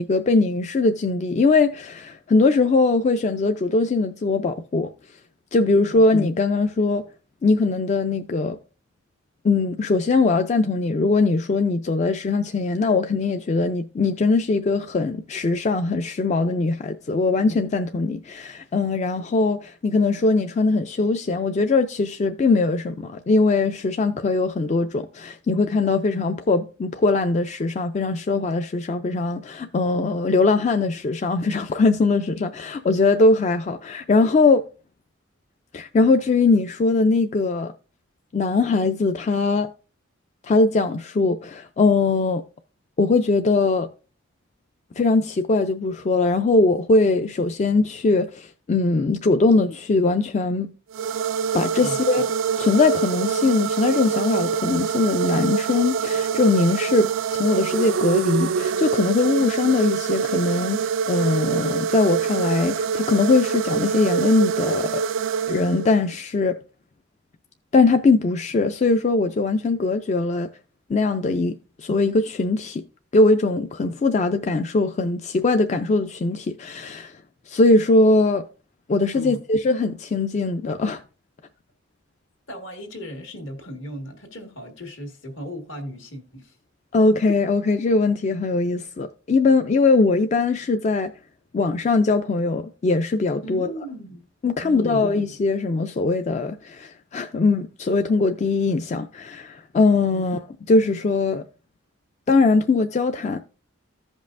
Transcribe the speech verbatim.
一个被凝视的境地，因为很多时候会选择主动性的自我保护。就比如说你刚刚说，你可能的那个，嗯，首先我要赞同你，如果你说你走在时尚前沿，那我肯定也觉得你你真的是一个很时尚、很时髦的女孩子，我完全赞同你。嗯，然后你可能说你穿的很休闲，我觉得这其实并没有什么，因为时尚可有很多种，你会看到非常破破烂的时尚，非常奢华的时尚，非常呃流浪汉的时尚，非常宽松的时尚，我觉得都还好。然后，然后至于你说的那个男孩子他他的讲述，嗯、我会觉得非常奇怪，就不说了。然后我会首先去，嗯，主动的去完全把这些存在可能性、存在这种想法的可能性的男生这种凝视从我的世界隔离，就可能会误伤到一些可能，呃，在我看来，他可能会是讲那些言论的人，但是。但是他并不是，所以说我就完全隔绝了那样的一所谓一个群体，给我一种很复杂的感受、很奇怪的感受的群体。所以说，我的世界嗯，其实很清静的。但万一这个人是你的朋友呢？他正好就是喜欢物化女性。OK OK，这个问题很有意思。一般因为我一般是在网上交朋友，也是比较多的，嗯嗯看不到一嗯些什么所谓的，嗯，所谓通过第一印象，嗯，就是说，当然通过交谈。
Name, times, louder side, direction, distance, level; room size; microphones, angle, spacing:
voice 1, 0.0-4.9 5.5-7.0 7.4-8.6 9.4-34.6 35.7-37.7 38.3-39.7 40.4-42.4 43.0-43.9 45.0-50.7 51.5-52.2 52.6-65.0 65.5-66.6 67.7-70.5 70.9-72.8 73.1-77.2 77.5-78.4 78.9-81.0 86.9-91.1 91.5-93.7 94.4-100.4 100.7-101.4 102.3-103.4, left 3 dB, 35° left, 0.3 m, -21 dB
sound 1, 50.9-66.1, right 6 dB, 70° right, 0.3 m, -25 dB
voice 2, 82.5-86.6 93.4-94.2 94.6-95.1 100.1-100.2, equal, 70° left, 1.8 m, -36 dB
14.5 x 5.4 x 2.5 m
head